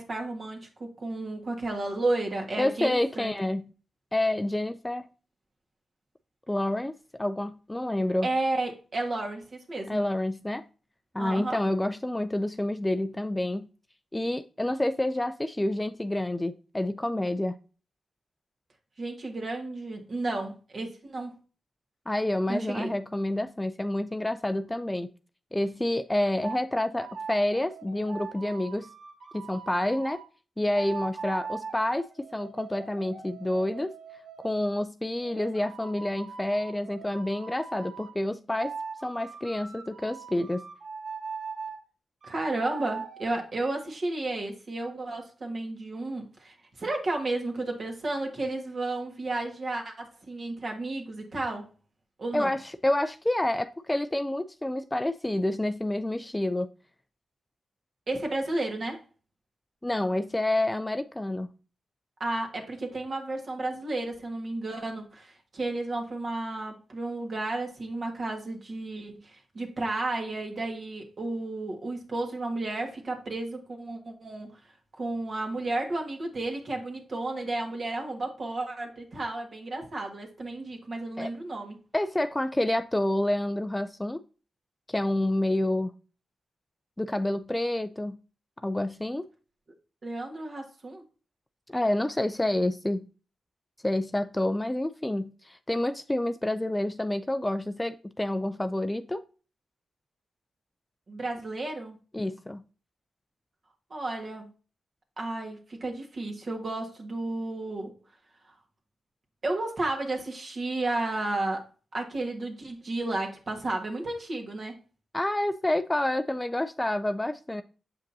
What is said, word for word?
par romântico com, com aquela loira? É a Eu sei quem Jennifer. é. É Jennifer Lawrence? Alguma... Não lembro. É, é Lawrence, isso mesmo. É Lawrence, né? Ah, então, Aham. eu gosto muito dos filmes dele também. E eu não sei se você já assistiu Gente Grande. É de comédia. Gente grande. Não, esse não. Aí, ó, Não mais uma cheguei. recomendação. Esse é muito engraçado também. Esse é, retrata férias de um grupo de amigos que são pais, né? E aí mostra os pais que são completamente doidos com os filhos e a família em férias. Então é bem engraçado, porque os pais são mais crianças do que os filhos. Caramba, eu, eu assistiria esse. Eu gosto também de um. Será que é o mesmo que eu tô pensando? Que eles vão viajar assim entre amigos e tal? Ou Eu não? acho, eu acho que é. É porque ele tem muitos filmes parecidos nesse mesmo estilo. Esse é brasileiro, né? Não, esse é americano. Ah, é porque tem uma versão brasileira, se eu não me engano, que eles vão para uma para um lugar assim, uma casa de, de praia, e daí o, o esposo de uma mulher fica preso com, com a mulher do amigo dele, que é bonitona, e daí a mulher arromba a porta e tal. É bem engraçado. Esse também indico, mas eu não É- lembro o nome. Esse é com aquele ator Leandro Hassum, que é um meio do cabelo preto, algo assim. Leandro Hassum? É, não sei se é esse, se é esse ator, mas enfim. Tem muitos filmes brasileiros também que eu gosto. Você tem algum favorito? Brasileiro? Isso. Olha, ai, fica difícil. Eu gosto do. Eu gostava de assistir a... aquele do Didi lá que passava. É muito antigo, né? Ah, eu sei qual é, eu também gostava bastante.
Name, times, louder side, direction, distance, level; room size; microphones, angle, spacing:
voice 1, 0.0-3.3 8.2-10.0 11.2-11.6 19.0-21.4 22.5-22.9 42.2-51.7 52.2-52.5 58.1-59.0 62.2-74.5 75.0-81.8 90.0-91.0 101.1-102.0 103.9-104.5 105.2-107.9 109.4-111.6 111.9-114.7, right 2 dB, 50° right, 1.6 m, -32 dB
voice 2, 2.6-3.7 4.1-5.0 6.5-6.9 7.2-8.3 9.9-10.6 11.1-13.7 14.1-17.6 22.1-25.1 25.5-28.9 29.3-30.2 30.6-32.1 32.3-33.9 34.4-38.7 39.0-40.6 52.3-56.7 59.8-61.5 81.2-81.3 81.9-84.2 84.9-85.9 87.0-88.2 88.6-89.2 91.7-93.1 93.8-99.2 102.1-102.6 115.1-117.6, left 1 dB, 15° left, 0.4 m, -28 dB
sound 1, 26.4-26.6 27.0-30.3 30.8-34.5 35.2-38.2 38.6-41.8 42.2-43.2, right 5 dB, 65° right, 0.8 m, -41 dB
7.3 x 5.1 x 2.7 m
cardioid pair, 85°, 0 cm